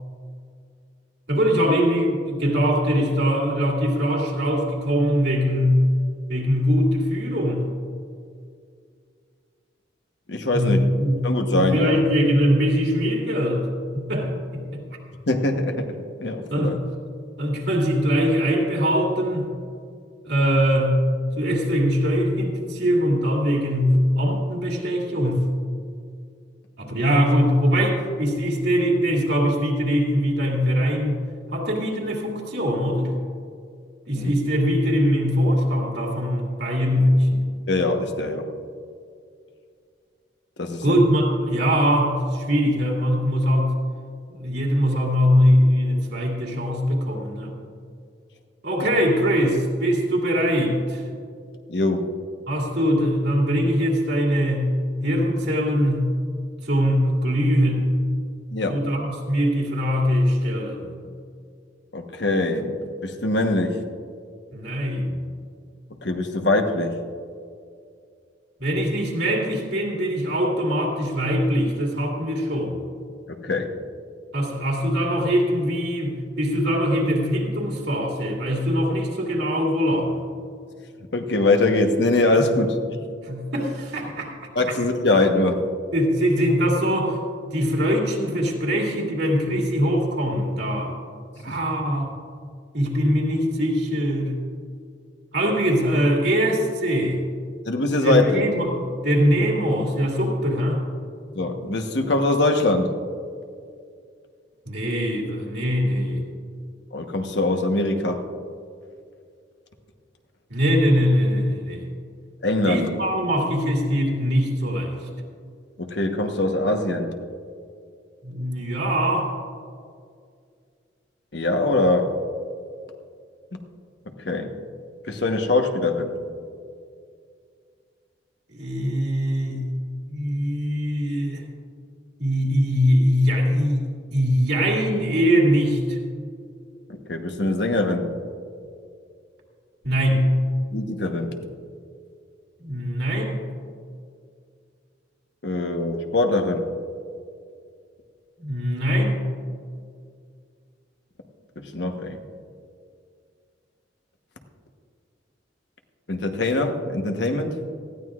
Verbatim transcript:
Na gut, ich habe irgendwie gedacht, er ist da relativ rasch rausgekommen wegen, wegen guter Führung. Ich weiß nicht, kann gut sein. Vielleicht wegen ein bisschen Schmiergeld. Ja. Dann, dann können Sie gleich einbehalten, äh, zuerst wegen Steuerhinterziehung und dann wegen Amtenbestechung. Aber ja, wobei, ist, ist der, der ist, glaube ich, wieder irgendwie da im Verein, hat er wieder eine Funktion, oder? Ist, ist der wieder im, im Vorstand da von Bayern München? Ja, ja, ist der, ja. Das ist gut, man, ja, das ist schwierig, man muss halt, jeder muss halt mal eine zweite Chance bekommen. Ne? Okay, Chris, bist du bereit? Jo. Hast du, dann bringe ich jetzt deine Hirnzellen zum Glühen. Ja. Du darfst mir die Frage stellen. Okay, bist du männlich? Nein. Okay, bist du weiblich? Wenn ich nicht männlich bin, bin ich automatisch weiblich. Das hatten wir schon. Okay. Hast, hast du da noch irgendwie, bist du da noch in der Findungsphase? Weißt du noch nicht so genau, wo lang? Okay, weiter geht's. Nee, nee, alles gut. Frag zur Sicherheit nur. Sind, sind das so die freudschen Versprechen, die beim Chrissy hochkommen? Da, ah, ich bin mir nicht sicher. Aber übrigens, äh, E S C. Ja, du bist jetzt der Nemo, der Nemos, ja super, hä? So, bist du kommst aus Deutschland? Nee, nee, nee. Oder kommst du aus Amerika? Nee, nee, nee, nee, nee, nee. England. Diesmal mache ich es dir nicht so leicht. Okay, kommst du aus Asien? Ja. Ja, oder? Okay. Bist du eine Schauspielerin? Jein, eher nicht. Okay, bist du eine Sängerin? Nein. Musikerin? Nein. Äh, Sportlerin? Nein. Bist du noch, ey? Entertainer? Entertainment?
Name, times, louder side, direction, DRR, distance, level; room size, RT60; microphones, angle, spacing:
voice 1, 1.3-5.8 6.3-7.6 10.5-13.7 13.9-14.8 16.5-16.8 17.4-19.5 20.2-21.0 21.4-25.4 26.8-31.2 31.5-33.1 34.1-37.5 40.8-43.8 44.3-47.5 48.6-51.0 52.5-54.8 55.0-56.2 56.6-58.0 58.7-61.0 64.5-65.2 68.6-72.8 74.3-80.2 83.2-84.3 84.7-84.8 85.9-87.2 87.4-90.9 91.4-92.1 92.7-94.3 95.3-97.2 98.0-100.8 104.7-106.2 110.5-111.9 112.6-115.0 118.2-119.4 128.5-129.7 130.0-131.4 132.2-136.0 139.8-140.3 142.6-143.4 148.4-149.2, equal, 65° right, -1 dB, 2.5 m, -22 dB
voice 2, 10.3-10.9 11.2-12.0 15.3-16.7 34.1-34.3 37.7-38.5 40.6-40.9 48.8-48.9 51.7-52.1 58.5-58.8 61.9-63.8 66.0-67.0 73.3-73.7 81.1-82.7 84.5-85.7 91.5-91.6 97.6-98.4 101.3-102.9 106.9-108.3 112.4-112.9 115.8-117.1 121.3-122.2 124.2-124.5 125.1-126.2 136.9-138.1 140.7-141.4 145.4-146.6 151.6-152.2 156.1-157.6, left 2 dB, 65° left, 4 dB, 1.2 m, -23 dB
19.0 x 14.5 x 2.5 m, 2.2 s
head